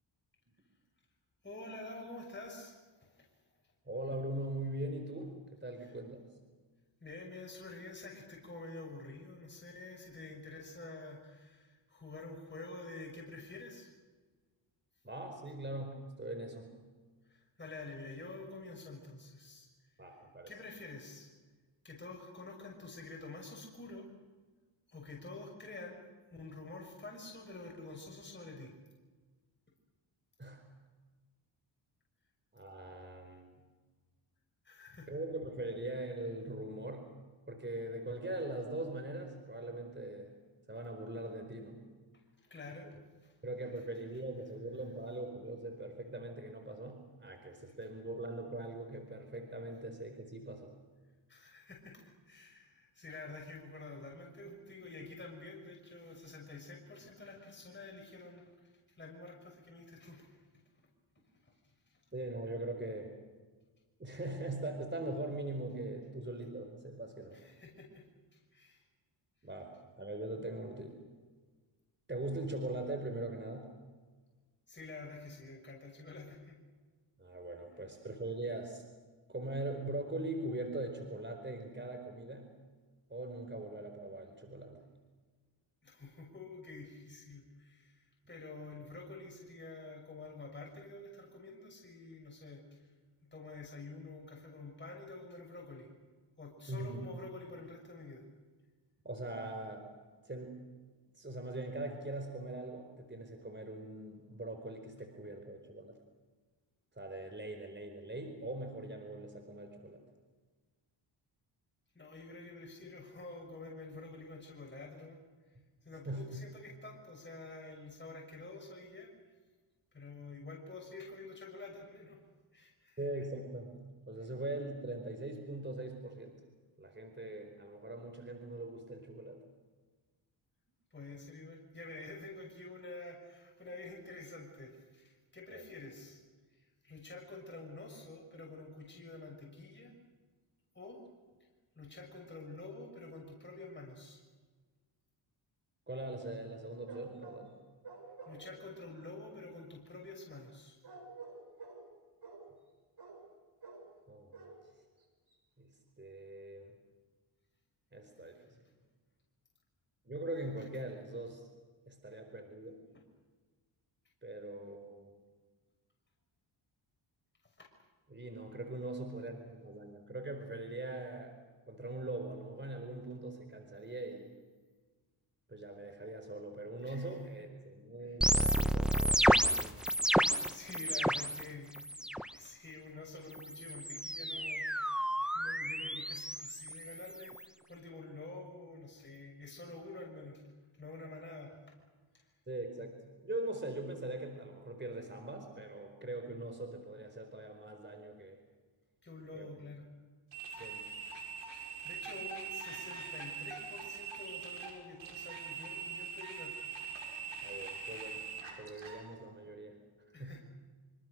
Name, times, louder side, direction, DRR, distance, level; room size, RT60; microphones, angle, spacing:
voice 1, 1.4-3.3 5.8-5.9 7.0-13.9 17.3-19.7 20.0-20.1 20.5-21.3 21.8-24.1 24.9-26.0 26.3-28.7 34.6-35.1 42.4-42.9 43.2-43.4 51.3-60.6 61.4-61.5 61.9-62.0 67.3-68.8 74.7-76.6 85.8-92.9 93.2-95.9 96.4-98.2 111.9-115.2 115.5-115.6 115.8-119.1 119.9-122.2 122.5-123.1 130.9-136.2 136.5-139.9 140.7-141.0 141.8-144.2 148.3-150.8 162.9-163.0 167.6-167.7 176.8-177.5 178.0-178.2 179.5-181.9 182.3-190.4 190.8-191.6 192.1-192.3 199.0-199.9 201.8-206.6 207.0-207.4 210.1-210.5, left 3 dB, 20° left, 0 dB, 6.3 m, -49 dB
voice 2, 3.9-6.3 15.0-16.7 20.0-20.5 30.4-30.6 32.5-33.5 35.1-37.1 37.5-40.3 40.7-41.8 43.4-50.7 62.1-63.1 64.0-67.4 69.4-70.9 72.1-73.7 77.2-78.8 79.3-82.5 83.1-84.8 96.7-97.1 99.0-99.9 100.2-100.6 101.1-106.0 106.9-110.0 116.0-116.4 123.0-126.4 126.8-129.4 135.5-135.7 145.9-147.5 154.1-154.5 155.6-155.7 156.0-156.8 157.9-158.6 160.0-161.4 161.9-162.7 164.2-165.1 168.1-171.4 171.7-174.3 175.5-179.7 192.5-198.4 199.3-199.5 200.6-200.9 207.4-209.8 210.2-210.4, right 2 dB, 20° right, 5 dB, 4.6 m, -41 dB
sound 1, 146.9-147.5 147.8-148.6 150.8-151.9 152.2-152.5 153.0-153.3 153.6-153.9 154.3-154.6 155.0-155.1 155.3-155.4, right 4 dB, 55° right, 6.5 m, -50 dB
sound 2, 178.2-181.4 181.7-182.3 183.3-187.4, equal, ahead, 1.1 m, -31 dB
sound 3, 200.3-209.0, right 6 dB, 75° right, 7.3 m, -43 dB
27.0 x 25.5 x 6.6 m, 1.4 s
cardioid pair, 70°, 49 cm